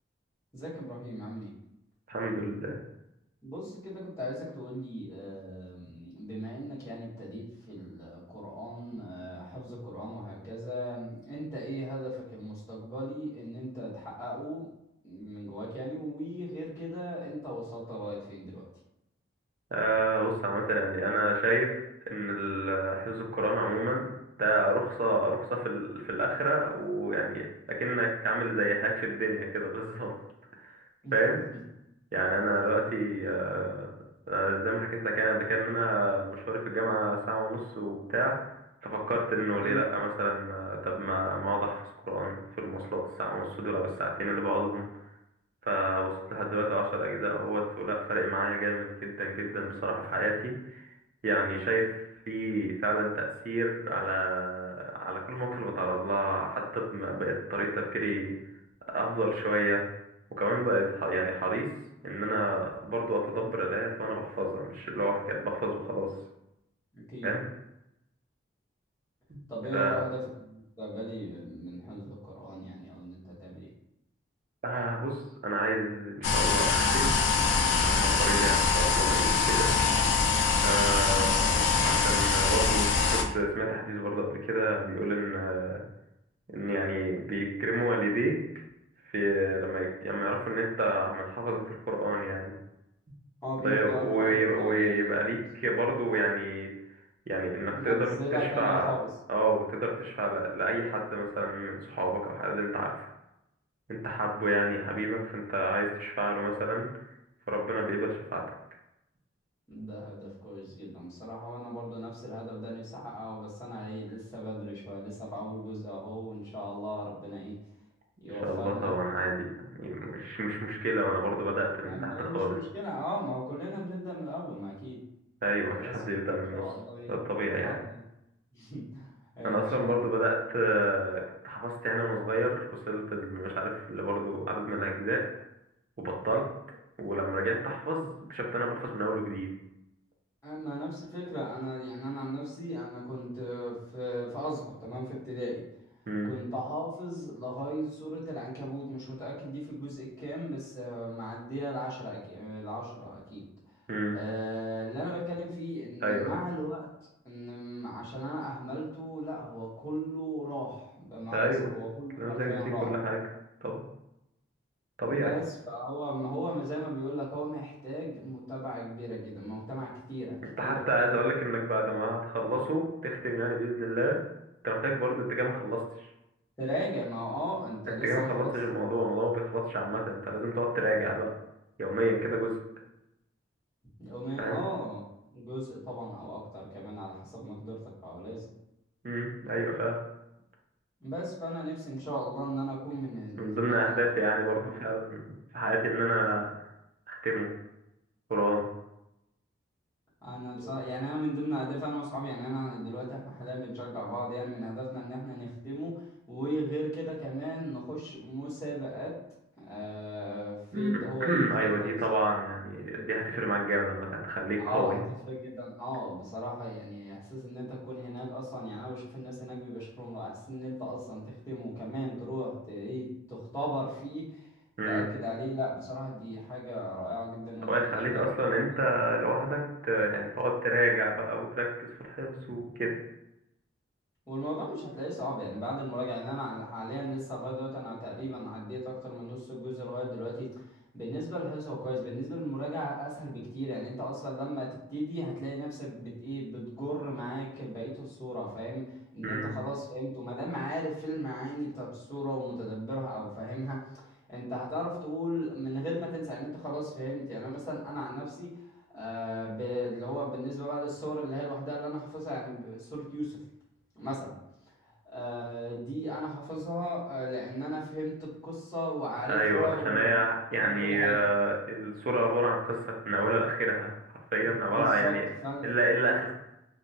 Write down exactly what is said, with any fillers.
ازيك يا ابراهيم عامل ايه؟ الحمد لله. بص كده كنت عايزك تقول لي آم، بما انك يعني ابتديت في القرآن، آه، حفظ القرآن وهكذا. انت ايه هدفك المستقبلي ان انت تحققه من جواك يعني، وغير كده انت وصلت لغاية فين دلوقتي؟ آه بص عامة يعني أنا شايف إن ال- حفظ القرآن عموما ده رخصة رخصة في ال... في الآخرة، ويعني أكنك عامل زي هاك في الدنيا كده بالظبط. فاهم؟ يعني أنا دلوقتي آه آه، زي ما حكيت لك يعني قبل كده إن أنا مشواري في الجامعة ساعة ونص وبتاع. ففكرت إنه ليه مم. لأ مثلا، آه، طب ما ما أقعد أحفظ قرآن في المواصلات الساعة ونص دول أو الساعتين اللي بقعدهم. فوصلت لحد دلوقتي عشر أجزاء أهوت، ولا فارق معايا جامد جدا جدا بصراحة في حياتي. يعني شايف في فعلا تأثير على على كل موقف بتعرض لها، حتى بم- بقت طريقة تفكيري أفضل شوية. وكمان بقيت ح- يعني حريص إن أنا برضو أتدبر الآيات وأنا بحفظها، مش اللي هو حكاية بحفظ وخلاص. اكيد. فاهم؟ طب ايه هو ف هدفك المستقبلي من حفظ القرآن يعني، او ان انت تعمل ايه؟ آه بص أنا عايز إن شاء الله أختم آه قريب، يعني إن شاء الله بإذن كده. آه عشان برضو كنت سمعت حديث برضو قبل كده بيقول إن آه إن يعني بيكرموا والديك في لما يك- لما يعرفوا ان انت من حفظة القرآن يعني. اه ب- بيرضى وي- اكتر يعني. ويبقى ليك برضو يعني، يعني انك تقدر منزلة تانية تشفع. خالص. اه وتقدر تشفع ل- لأي حد مثلا من صحابك او حد انت عارفه، انت حبه يعني حبيبك، فانت عايز تشفع له مثلا، فربنا بيقبل شفاعتك. ده هدف كويس جدا بصراحة، وانا برضو نفس الهدف ده نفسي احققه، بس انا ايه لسه بدري شوية، لسه في اول جزء اهو، وان شاء الله ربنا ايه ان شاء الله يوفقنا. طبعا عادي، يعني مش مش مشكلة، وانا برضو بدأت من تحت م- مش خالص. مشكلة، اه ما هو كلنا بنبدأ من الاول ما اكيد. ايوه مفيش حد بس يبدأ من ان شاء النص، الله ده ايه. الطبيعي يعني. اه. انا ان اصلا شاء برضو الله. بدات، آه، كنت حفظت يعني وانا صغير، وصلت ال- مش عارف اللي برضو عدد من الاجزاء وبطلت. ولما رجعت احفظ اكتشفت ان انا بحفظ من اول وجديد. اما نفس الفكرة، انا يعني انا عن نفسي انا كنت في في ازهر تمام في ابتدائي. امم. كنت حافظ لغاية سورة العنكبوت، مش متأكد دي في الجزء الكام، بس آه، معدية العشرة أكيد، العشرة أكيد. امم. آه، اللي أنا بتكلم فيه إن ايوه ايوه. مع الوقت إن عشان أنا أهملته، لأ هو كله راح بمعنى صح، ايوه هو كله لازم حرفيا نسيب كل راح. حاجه. طب طبيعي. بس فهو هو زي ما بيقول لك، هو محتاج متابعة كبيرة جدا، متابعة كتيرة انت كتيرة حتى عايز كتيرة. اقول لك انك بعد ما هتخلصه تختم يعني باذن الله، انت محتاج برضو، انت كده ما خلصتش. تراجع، ما هو اه انت انت كده لسه ما ما خلصتش خلصت. الموضوع، الموضوع ما بيخلصش عامه، انت لازم تقعد تراجع بقى يوميا كده جزء. يوميا فاهم؟ اه. جزء طبعا او اكتر كمان على حسب مقدرتك، فهو لازم. امم. ايوه فعلا. بس فانا نفسي ان شاء الله ان انا اكون من من ضمن الناس اللي أهدافي يعني برضو تكون. فعلا في حياتي إن أنا أختمه قرآن. انا بصراحة يعني انا من ضمن اهدافي انا واصحابي، يعني انا دلوقتي احنا حاليا بنشجع بعض، يعني من هدفنا ان احنا نختمه. وغير كده كمان نخش مسابقات آه في اللي هو ايه في أيوة دي الحفظ. طبعا يعني دي هتفرق معاك جامد عامة، هتخليك اه قوي. هتفرق جدا، اه بصراحة يعني احساس ان انت تكون هناك اصلا، يعني انا بشوف الناس هناك بيبقى شكلهم رائع، احساس ان انت اصلا تختمه وكمان تروح ت- ايه تختبر فيه، امم. تأكد عليه. لا بصراحة دي حاجة رائعة جدا هو جدا يخليك يعني أصلا أنت أتمنى. لوحدك ت- يعني تقعد تراجع بقى وتركز في الحفظ وكده. والموضوع مش هتلاقيه صعب يعني بعد المراجعة، اللي انا حاليا لسه لغاية دلوقتي انا تقريبا عديت اكتر من نص الجزء لغاية دلوقتي. بالنسبة للحفظ هو كويس، بالنسبة للمراجعة اسهل بكتير، يعني انت اصلا لما تبتدي هتلاقي نفسك بت ايه بتجر معاك بقية الصورة، فاهم ان انت امم. خلاص فهمت، وما دام عارف المعاني بتاعت الصورة ومتدبرها او فاهمها، انت هتعرف تقول من غير ما تنسى، يعني انت خلاص فهمت. يعني انا مثلا انا عن نفسي آه ب- اللي هو بالنسبة بقى للصور اللي هي لوحدها اللي انا حافظها، يعني ب- سورة يوسف مثلا. آه دي انا حافظها آه لان انا فهمت القصة أيوة وعارفها عشان هي وفاهم كل يعني، حاجة. آه، السورة عبارة عن قصة من أولها لآخرها حرفيا، عبارة يعني بالظبط فانا إلا إلا آخر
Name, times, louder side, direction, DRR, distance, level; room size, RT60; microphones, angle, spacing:
voice 1, 0.5-1.5 3.4-14.7 15.0-18.6 31.0-31.4 39.6-39.8 49.6-49.8 66.9-67.3 69.5-73.7 93.4-95.4 97.7-99.1 109.7-117.5 118.2-118.9 121.9-125.0 125.7-125.9 126.5-127.1 127.6-128.0 128.5-129.1 129.3-130.1 140.4-145.6 146.2-153.4 154.1-156.9 157.2-162.9 165.1-171.2 176.6-178.5 184.0-185.0 185.3-188.5 191.0-194.1 194.5-194.7 200.2-206.0 206.3-209.1 209.6-212.0 212.5-212.6 212.9-213.0 214.6-215.0 215.2-224.4 224.8-228.2 234.3-240.5 240.9-248.8 249.1-254.0 254.3-258.5 258.9-263.4 263.9-264.3 265.0-270.2 270.6-271.2 274.4-275.1 275.4-275.7, equal, 15° left, -9 dB, 0.9 m, -37 dB
voice 2, 2.1-2.8 19.7-24.1 24.4-30.1 30.6-30.8 31.1-31.4 32.1-33.9 34.3-38.5 38.8-44.8 45.7-50.9 51.2-58.3 58.9-59.8 60.4-61.7 62.0-66.1 67.2-67.4 69.3-69.4 69.7-70.0 74.6-75.2 75.4-77.2 77.8-79.8 80.6-85.8 86.5-88.4 89.1-92.5 93.6-96.7 97.3-98.9 99.3-103.1 103.9-106.9 107.5-108.4 118.4-122.6 125.4-126.6 127.1-127.8 129.4-135.2 136.0-136.5 137.0-139.5 146.1-146.3 153.9-154.2 156.0-156.3 161.3-161.7 162.2-163.2 163.6-163.8 165.0-165.3 170.6-174.2 174.6-175.8 177.9-181.3 181.8-182.5 184.4-184.6 189.0-190.0 193.4-195.3 195.5-196.5 197.1-197.5 198.3-198.7 200.6-200.7 210.7-215.0 224.8-225.0 227.7-232.9 249.2-249.5 269.3-273.9 274.3-275.2 275.6-276.3, right 1 dB, 45° right, 1 dB, 0.5 m, -30 dB
sound 1, 76.2-83.2, left 4 dB, 70° left, 0.3 m, -24 dB
2.7 x 2.1 x 2.6 m, 0.82 s
head